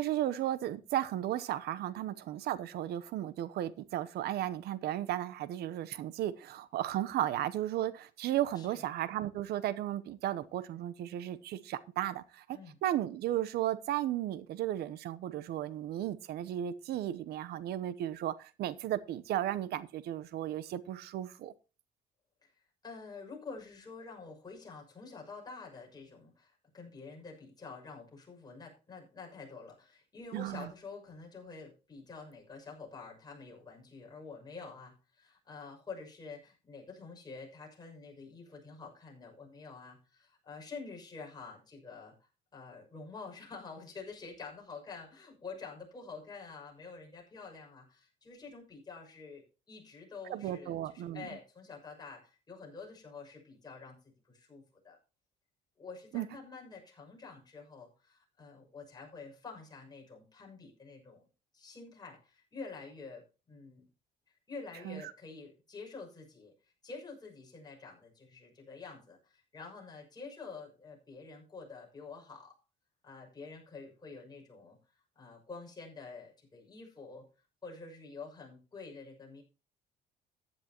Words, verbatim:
其实就是说在在很多小孩儿哈，他们从小的时候就父母就会比较说，哎呀，你看别人家的孩子就是成绩呃很好呀，就是说其实有很多小孩儿他们都说在这种比较的过程中其实是去长大的。哎，嗯。那你就是说在你的这个人生，或者说你以前的这些记忆里面哈，你有没有就是说哪次的比较让你感觉就是说有一些不舒服？呃，如果是说让我回想从小到大的这种跟别人的比较让我不舒服，那那那太多了。因为我小的时候可能就会比较哪个小伙伴儿他们有玩具，而我没有啊。呃，或者是哪个同学他穿的那个衣服挺好看的，我没有啊。呃，甚至是哈，这个呃容貌上，我觉得谁长得好看，我长得不好看啊，没有人家漂亮啊。就是这种比较是一直特都别多，是就是嗯。哎，从小到大有很多的时候是比较让自己不舒服的。我是在嗯。慢慢的成长之后，呃，我才会放下那种攀比的那种心态，越来越嗯，越来成熟。越可以接受自己，接受自己现在长得就是这个样子，然后呢，接受呃别人过得比我好，啊、别人可以会有那种呃光鲜的这个衣服，或者说是有很贵的这个名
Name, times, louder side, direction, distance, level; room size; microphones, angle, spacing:
voice 1, 0.0-12.4 12.8-21.5 30.3-30.7 50.3-51.3 56.1-56.3 64.8-65.0, right 12 dB, 70° right, 0.8 m, -34 dB
voice 2, 22.5-54.0 54.2-55.0 55.8-61.3 61.5-63.9 64.5-66.5 66.8-72.6 73.0-74.8 75.2-77.3 77.6-79.4, left 4 dB, 25° left, 6.4 m, -48 dB
14.5 x 10.0 x 2.9 m
cardioid pair, 110°, 17 cm